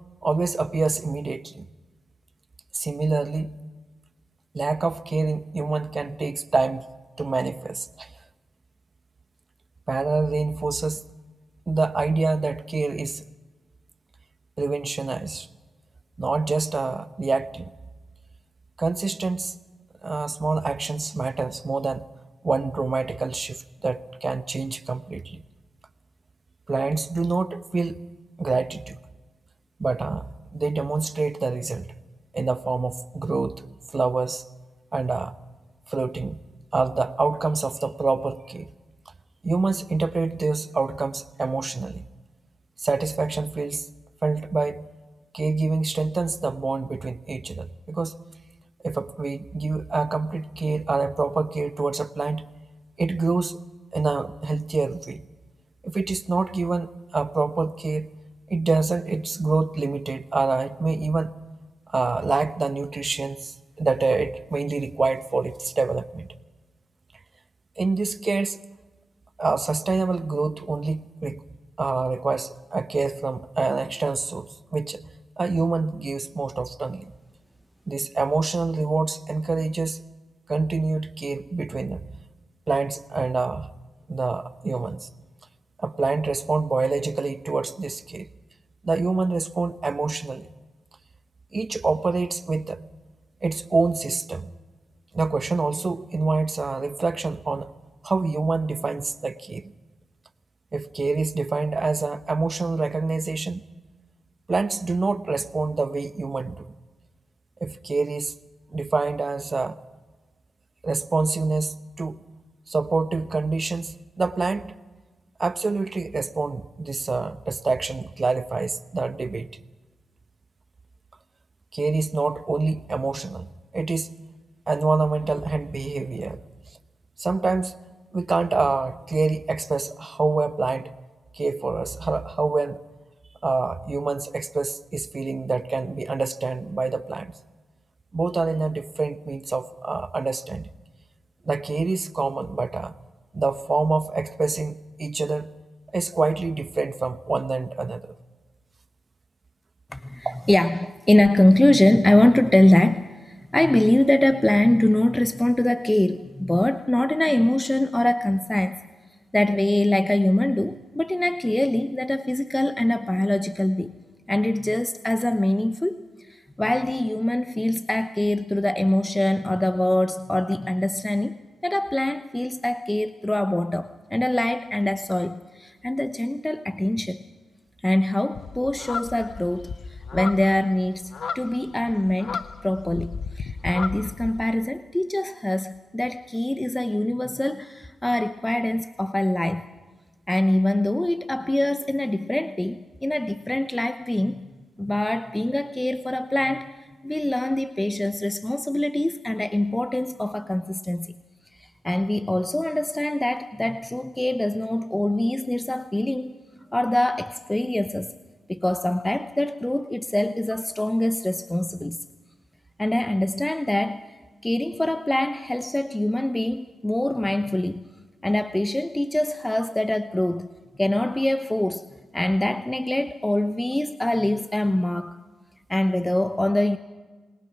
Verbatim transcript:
always appears immediately. Similarly, lack of care in human can take time to manifest. Parallel reinforces the idea that care is preventionized, not just uh, reactive. Consistent uh, small actions matters more than one dramatical shift that can change completely. Clients do not feel gratitude, but uh, they demonstrate the result in the form of growth, flowers, and uh, fruiting are the outcomes of the proper care. Humans interpret these outcomes emotionally. Satisfaction feels felt by caregiving strengthens the bond between each other because if a, we give a complete care or a proper care towards a plant, it grows in a healthier way. If it is not given a proper care, it doesn't. Its growth limited, or it may even uh, lack the nutrition that uh, it mainly required for its development. In this case, uh, sustainable growth only re- uh, requires a care from an external source, which a human gives most often. This emotional rewards encourages continued care between plants and uh, the humans. A plant responds biologically towards this care. The human respond emotionally. Each operates with its own system. The question also invites a reflection on how human defines the care. If care is defined as an emotional recognition, plants do not respond the way humans do. If care is defined as a responsiveness to supportive conditions, the plant absolutely respond. This uh, distraction clarifies the debate. Care is not only emotional, it is environmental and behavior. Sometimes we can't uh, clearly express how a plant care for us, how, how when uh, humans express is feeling that can be understood by the plants. Both are in a different means of uh, understanding. The care is common, but uh, the form of expressing each other is quietly different from one and another. Yeah, in a conclusion, I want to tell that I believe that a plant do not respond to the care, but not in a emotion or a conscience that way like a human do, but in a clearly that a physical and a biological way, and it just as a meaningful. While the human feels a care through the emotion or the words or the understanding, that a plant feels a care through a water and a light and a soil and the gentle attention and how both shows our growth when their needs to be are met properly. And this comparison teaches us that care is a universal uh, requirement of a life. And even though it appears in a different way, in a different life being, but being a care for a plant, we learn the patience, responsibilities, and the importance of a consistency. And we also understand that that true care does not always needs a feeling or the experiences because sometimes that growth itself is the strongest responsibility. And I understand that caring for a plant helps a human being more mindfully. And a patient teaches us that a growth cannot be a force and that neglect always uh, leaves a mark. And whether on the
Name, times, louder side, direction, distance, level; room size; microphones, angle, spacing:
voice 1, 0.2-1.6 2.7-3.6 4.5-6.9 7.2-8.1 9.9-11.0 11.7-13.2 14.6-15.5 16.2-17.7 18.8-19.5 20.0-22.1 22.4-25.4 26.7-28.0 28.4-29.0 29.8-31.9 32.3-33.6 33.9-34.4 34.9-35.3 35.9-36.4 36.7-38.7 39.4-42.0 42.8-43.9 44.2-44.8 45.3-48.1 48.8-52.5 53.0-53.6 53.9-55.2 55.8-58.1 58.5-61.3 61.9-66.3 67.8-68.6 69.4-71.4 71.8-75.0 75.4-77.1 77.9-80.0 80.5-82.0 82.7-83.7 84.1-85.1 85.8-88.3 88.8-90.5 91.5-92.8 93.4-94.5 95.1-97.7 98.0-99.7 100.7-103.6 104.5-106.7 107.6-108.3 108.7-109.8 110.8-112.2 112.7-114.7 115.4-119.5 121.7-123.5 123.7-124.1 124.7-126.4 127.2-127.8 128.1-130.9 131.3-132.8 133.4-137.3 138.1-140.7 141.4-143.0 143.3-145.5 145.9-148.1 150.2-150.4, right 3 dB, 45° right, 1.0 m, -26 dB
voice 2, 149.9-158.8 159.3-164.0 164.3-177.2 177.8-189.7 190.3-194.5 194.8-196.7 197.0-201.1 201.6-206.4 206.7-208.1 208.5-212.0 212.8-214.1 214.4-217.9 218.2-220.5 220.8-225.2 225.7-226.8, left 1 dB, 15° left, 0.9 m, -23 dB
sound 1, 178.3-184.5, left 5 dB, 70° left, 1.0 m, -34 dB
27.0 x 20.0 x 6.1 m
cardioid pair, 55°, 0 cm